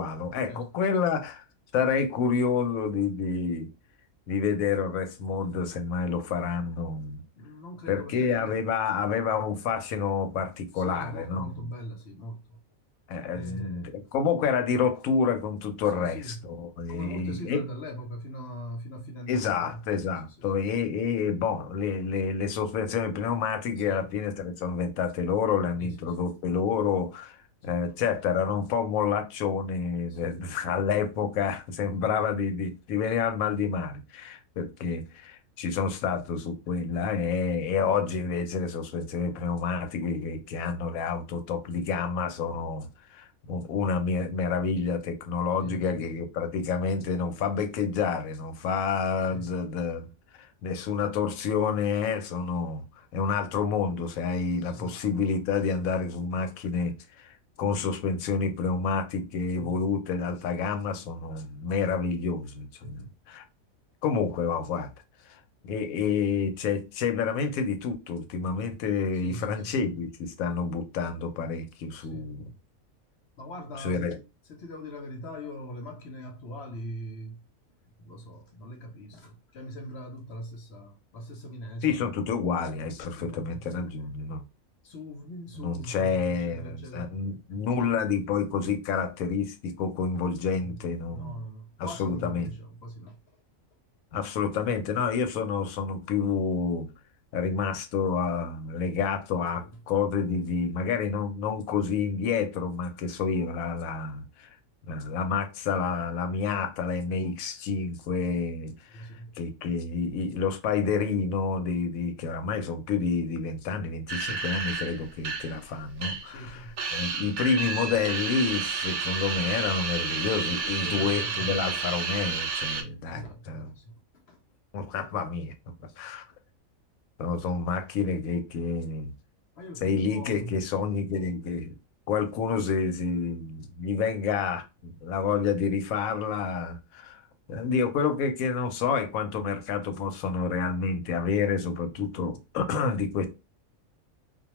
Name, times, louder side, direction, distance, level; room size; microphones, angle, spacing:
voice 1, 0.0-1.4 1.7-3.7 4.3-7.2 7.9-11.7 13.1-17.6 19.3-27.4 27.6-63.4 64.0-64.9 65.3-72.5 73.8-74.2 81.8-84.4 85.5-91.4 91.8-92.5 94.1-96.9 97.3-104.5 104.9-123.7 124.7-125.5 126.0-126.3 127.2-129.1 129.8-131.7 132.1-137.2 137.5-143.3, left 5 dB, 90° left, 1.0 m, -29 dB
voice 2, 7.4-8.6 10.8-12.6 13.3-14.0 15.9-16.4 16.9-19.8 20.4-20.6 23.8-24.1 25.8-26.2 27.7-28.0 30.1-30.6 45.6-46.0 49.3-49.5 54.7-54.9 59.5-59.8 62.8-63.0 69.2-69.8 72.0-72.3 73.4-74.2 74.5-77.4 77.9-82.1 83.2-83.8 84.8-87.9 89.7-89.8 90.6-90.8 91.1-93.2 99.5-99.8 108.9-109.3 116.2-116.8 120.8-121.6 123.1-124.4 125.4-125.5 129.6-130.6, equal, 60° left, 0.8 m, -41 dB
sound 1, 114.1-116.5 116.8-122.8, right 4 dB, 80° right, 0.4 m, -31 dB
2.4 x 2.2 x 2.9 m
omnidirectional pair, 1.4 m